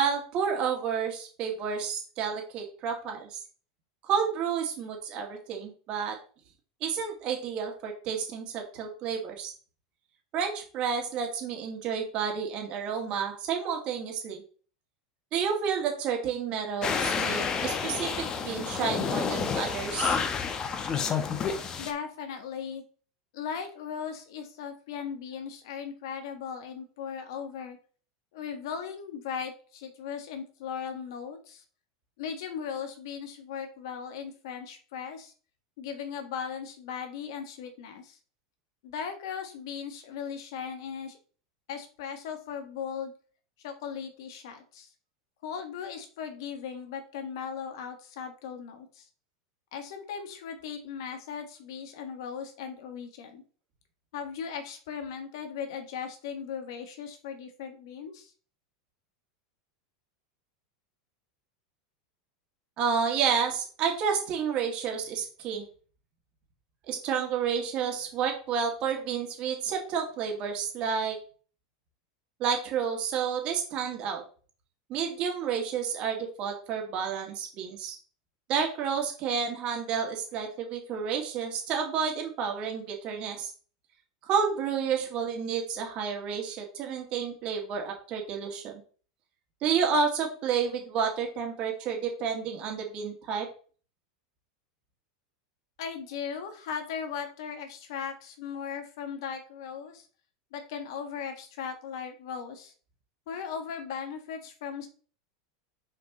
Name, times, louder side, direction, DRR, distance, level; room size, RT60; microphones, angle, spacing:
voice 1, 0.0-3.4 4.0-6.2 6.8-9.5 10.3-14.4 15.3-20.2 62.8-65.7 66.9-71.2 72.4-74.2 74.9-78.0 78.5-83.5 84.2-88.7 89.6-93.5, right 6 dB, 50° right, 2 dB, 2.2 m, -30 dB
sound 1, 16.8-21.9, left 6 dB, 30° left, 0.9 m, -29 dB
voice 2, 21.8-22.8 23.3-27.8 28.3-31.6 32.2-35.3 35.8-38.2 38.8-41.2 41.7-43.1 43.6-44.9 45.4-49.1 49.7-53.4 54.1-58.3 95.8-100.1 100.5-102.7 103.3-104.9, left 7 dB, 70° left, 6 dB, 1.5 m, -38 dB
6.3 x 5.1 x 3.0 m, 0.41 s
hypercardioid pair, 100°, 2 cm